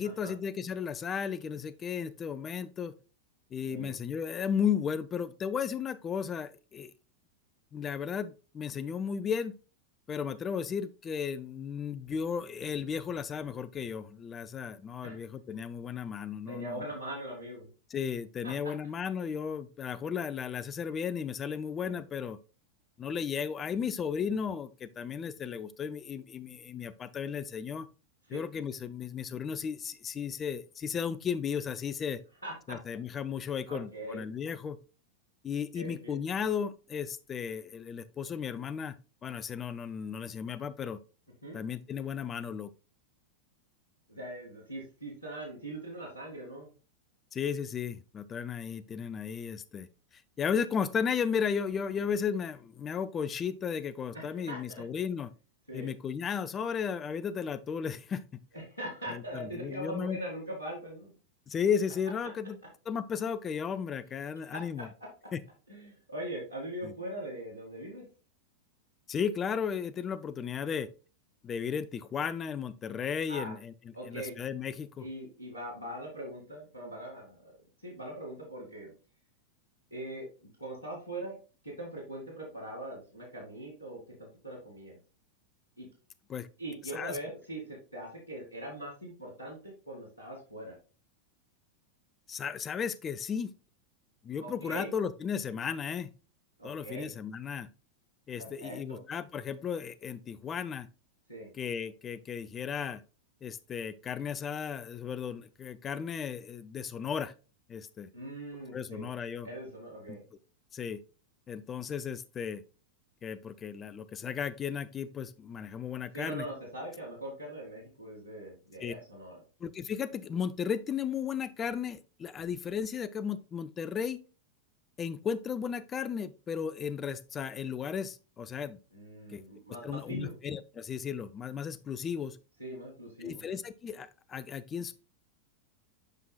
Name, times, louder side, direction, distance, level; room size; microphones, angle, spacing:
voice 1, 0.0-2.9 3.5-6.9 7.7-9.6 10.1-16.8 17.9-22.4 23.0-27.9 28.3-32.2 32.7-34.8 35.4-38.9 39.2-41.0 41.5-42.7 47.3-49.9 50.1-55.3 55.7-58.4 59.1-60.2 61.5-62.6 62.9-64.9 65.3-65.4 66.8-66.9 69.1-70.9 71.4-73.7 74.1-75.1 86.3-86.5 86.9-87.2 92.3-93.5 94.2-96.1 96.6-97.7 98.3-100.9 101.6-103.0 103.4-107.3 107.7-108.1 108.7-109.5 110.1-110.2 110.7-111.0 111.5-112.6 113.2-116.5 118.8-118.9 119.6-124.2 125.0-128.8 129.3-129.4 129.8-132.4 133.2-134.9, left 7 dB, 25° left, 0.4 m, -35 dB
voice 2, 16.5-17.7 18.4-18.7 21.8-22.0 28.3-28.4 32.4-32.8 33.7-34.2 35.7-36.2 41.4-41.6 44.1-46.7 54.1-54.8 55.7-55.9 58.5-61.2 64.4-65.1 65.7-68.0 73.3-73.6 73.9-74.4 75.0-77.5 77.8-78.9 79.9-80.3 80.6-81.3 81.6-85.0 85.8-85.9 86.6-90.8 94.4-94.9 96.6-97.1 98.4-99.0 101.3-101.5 108.1-109.1 109.4-110.2 116.1-119.4 128.9-130.4 132.6-133.4, right 1 dB, 80° left, 2.2 m, -41 dB
8.1 x 5.5 x 2.2 m
figure-of-eight pair, 90°, 0 cm